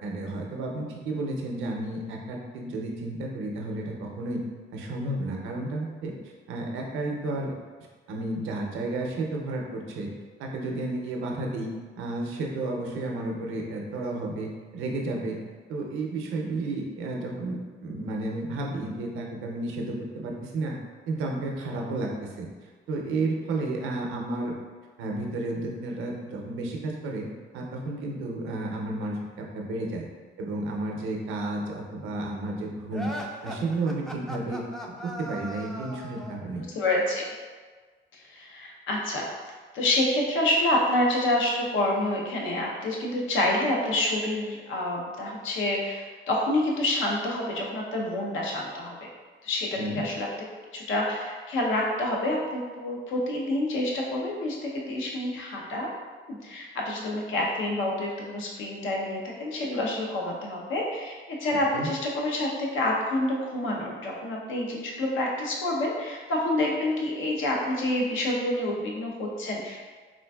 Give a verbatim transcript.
তাহলে হয়তোবা আপনি ঠিকই বলেছেন যে আমি একার চি যদি চিন্তা করি তাহলে এটা কখনোই আ সম্ভব না। কারণটা হচ্ছে আ একাই তো আর আমি যার জায়গায় সে তো ভরাট করছে। তাকে যদি আমি গিয়ে বাধা দিই আ সে তো অবশ্যই আমার উপরে এ চড়াও হবে, রেগে যাবে। তো এই বিষয়গুলি আ যখন উম মানে আমি ভাবি যে তাকে তো আমি নিষেধও করতে পারতেছি না। কিন্তু আমাকে খারাপও লাগতেছে। তো এর ফলে আ আমার আ ভিতরে উদ্বিগ্নতা যখন বেশি কাজ করে আ তখন কিন্তু আ আমার মানসিক চাপটা বেড়ে যায়। এবং আমার যে কাজ অথবা আমার যে ঘুম আ সেগুলো আমি ঠিকভাবে করতে পারি না এই টেনশনের কারণে। বুঝতে পেরেছি। আচ্ছা। তো সেক্ষেত্রে আসলে আপনার যেটা আসলে করণীয় এখানে, আপনি কিন্তু চাইলে আপনার শরীর আ টা হচ্ছে তখনই কিন্তু শান্ত হবে যখন আপনার মনটা শান্ত হবে। তো সেটার দিকে হুম, আসলে আপনি কিছুটা খেয়াল রাখতে হবে। আপনি প প্রতিদিন চেষ্টা করবেন বিশ থেকে ত্রিশ মিনিট হাঁটা। হুম? আপনি যদি কোনো ক্যাফেইন বা অতিরিক্ত কোনো স্ক্রিন টাইম নিয়ে থাকেন সেগুলো আসলে কমাতে হবে। এছাড়া আপনি ওকে। চেষ্টা করবেন সাত থেকে আট ঘন্টা ঘুমানোর। যখন আপনি এই জিনিসগুলো প্র্যাকটিস করবেন তখন দেখবেন কি এই যে আপনি যে বিষয়গুলো নিয়ে উদ্বিগ্ন হচ্ছেন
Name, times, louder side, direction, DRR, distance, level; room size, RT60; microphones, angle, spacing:
voice 1, 0.0-4.4 4.7-6.1 6.5-7.5 8.1-10.1 10.4-11.7 12.0-15.4 15.7-20.8 21.1-24.5 25.0-27.3 27.5-30.1 30.4-33.1 33.4-34.6 35.0-36.6 49.8-50.0 61.7-61.9, right 2 dB, 85° right, 0 dB, 0.6 m, -32 dB
sound 1, 32.9-36.5, equal, ahead, 0.3 m, -38 dB
voice 2, 36.7-37.3 38.1-39.2 39.7-48.9 49.4-50.3 50.7-55.9 56.3-69.8, left 1 dB, 75° left, -1 dB, 0.7 m, -28 dB
3.8 x 2.5 x 2.3 m, 1.4 s
cardioid pair, 90°, 20 cm